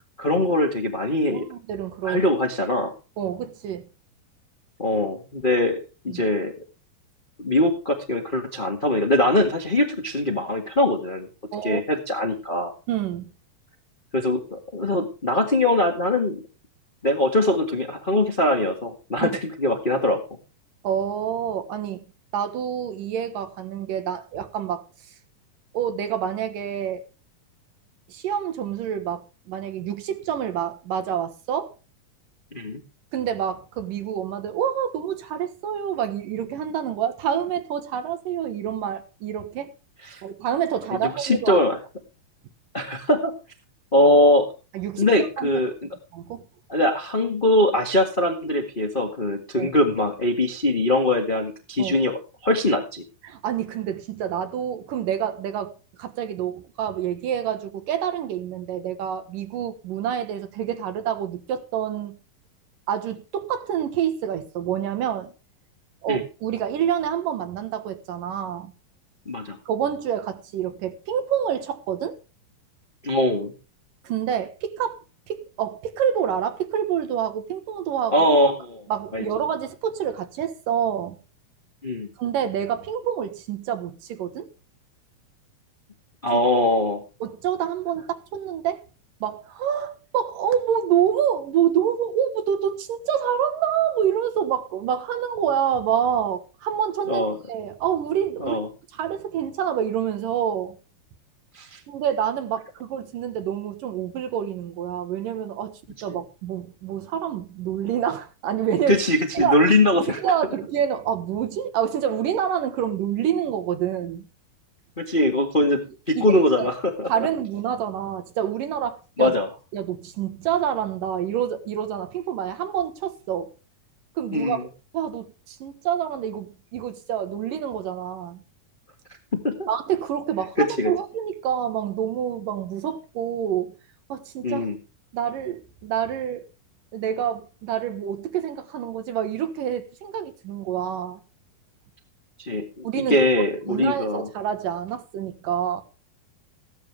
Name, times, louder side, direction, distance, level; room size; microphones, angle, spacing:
voice 1, 0.2-1.5 2.0-2.9 4.8-6.5 7.4-11.3 11.6-12.7 14.1-16.4 17.0-20.2 32.5-32.8 40.0-40.2 40.9-41.8 42.7-43.3 43.9-44.5 45.0-45.7 46.7-52.2 52.4-53.0 66.1-66.2 69.2-69.6 73.0-73.5 78.1-78.8 79.1-79.2 81.8-82.1 86.2-87.0 97.1-97.4 98.4-98.7 101.5-101.8 108.9-110.2 115.0-115.8 116.1-117.1 119.2-119.5 124.3-124.6 129.3-129.7 130.6-130.9 134.4-134.8 142.4-144.3, left 1 dB, 45° left, 0.6 m, -22 dB
voice 2, 1.3-2.2 3.2-3.8 6.1-6.2 11.5-11.8 12.9-13.3 19.2-19.3 20.8-22.0 22.3-24.8 25.7-27.0 28.1-31.8 33.1-39.7 40.2-41.6 44.7-45.1 45.4-45.5 46.1-46.4 49.6-49.7 51.8-52.0 53.2-62.2 62.9-65.3 66.0-68.7 69.7-72.1 74.0-78.3 78.9-81.2 82.2-84.5 86.3-86.4 87.2-88.8 89.2-97.2 97.5-98.6 98.9-100.8 101.9-105.7 106.0-109.0 109.3-109.6 110.0-114.3 115.6-115.7 116.2-116.7 117.1-119.3 119.7-123.5 124.2-124.7 124.9-128.4 129.7-133.7 134.1-134.7 135.1-136.4 136.9-141.2 142.8-143.3 143.7-145.8, right 9 dB, 70° right, 2.9 m, -27 dB
15.5 x 12.5 x 3.5 m
omnidirectional pair, 4.2 m